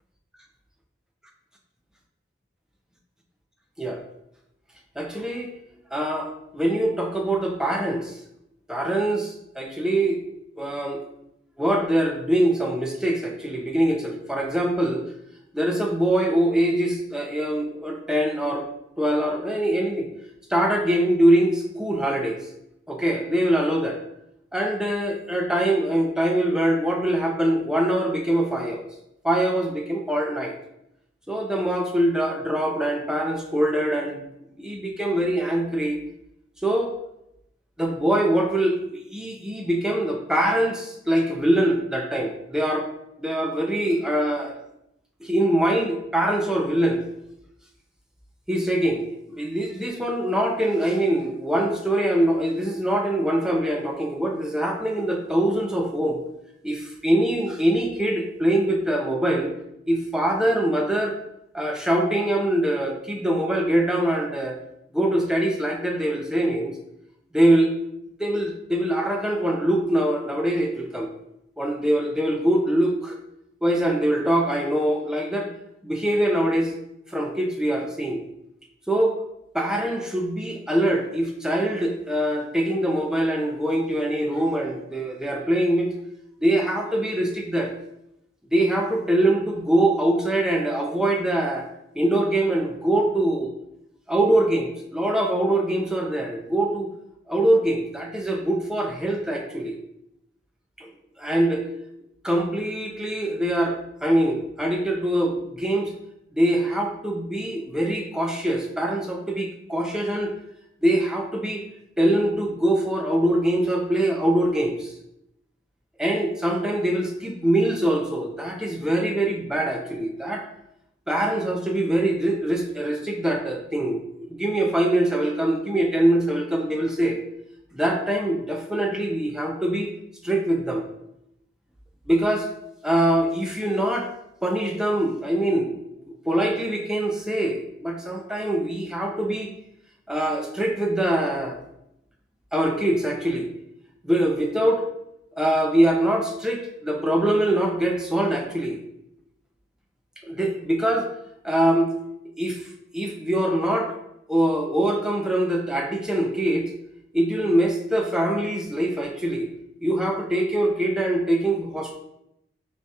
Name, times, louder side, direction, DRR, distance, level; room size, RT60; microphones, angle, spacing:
voice 1, 5.0-5.5 5.9-8.2 8.7-10.2 10.6-11.0 11.6-15.1 15.5-18.7 19.0-20.1 20.5-22.5 22.9-24.0 24.5-28.9 29.2-30.5 31.3-34.3 34.5-36.0 36.6-36.9 37.8-38.8 39.1-42.9 43.2-44.6 45.2-47.0 48.5-56.2 56.6-59.5 59.9-61.2 61.5-64.6 64.9-66.7 67.3-67.7 68.2-71.1 71.6-73.2 73.6-75.5 75.8-76.8 77.1-78.2 78.9-79.2 79.5-85.9 86.4-87.7 88.5-91.7 92.0-93.5 94.1-96.9 97.3-99.8 100.8-100.9 101.2-101.6 102.2-105.9 106.3-110.3 110.8-111.7 112.0-114.9 116.0-120.5 121.1-127.2 127.7-129.9 130.2-130.9 132.1-132.5 132.8-134.1 134.4-135.7 136.0-139.5 140.1-141.6 142.5-143.5 144.0-144.8 145.3-148.8 150.2-151.1 151.4-151.9 152.4-152.6 152.9-153.9 154.3-156.7 157.1-159.5 159.8-162.0, right 1 dB, 5° right, 1 dB, 0.4 m, -23 dB
4.7 x 2.3 x 2.6 m, 0.81 s
head